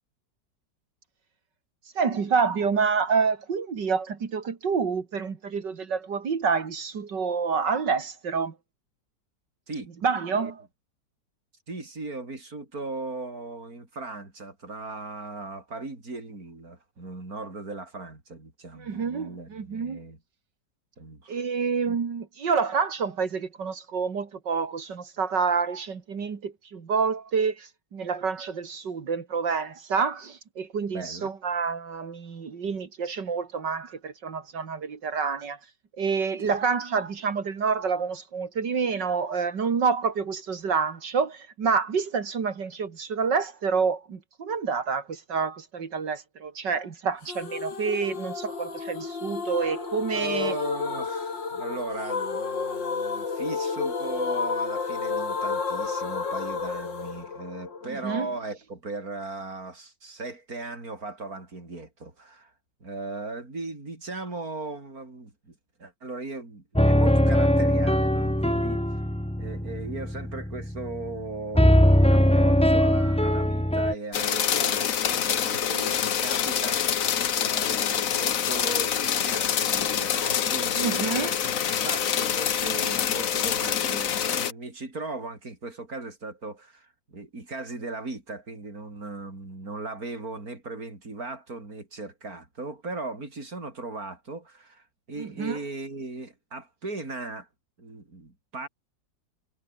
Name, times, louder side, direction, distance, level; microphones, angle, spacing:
voice 1, 2.0-8.5 10.0-10.6 18.8-20.0 21.3-35.6 36.0-50.5 58.0-58.3 80.8-81.4 95.2-95.6, right 5 dB, 70° right, 2.8 m, -28 dB
voice 2, 11.7-20.2 21.0-21.5 21.8-22.0 30.9-31.3 36.4-36.6 50.1-62.5 62.8-65.5 65.8-68.8 69.4-77.0 77.4-97.5 97.8-98.7, right 3 dB, 50° right, 5.9 m, -38 dB
sound 1, 47.3-58.2, left 5 dB, 90° left, 3.7 m, -31 dB
sound 2, 66.8-71.3 71.5-73.9, equal, 5° left, 2.1 m, -21 dB
sound 3, 74.1-84.5, left 8 dB, 50° left, 1.4 m, -26 dB
omnidirectional pair, 1.9 m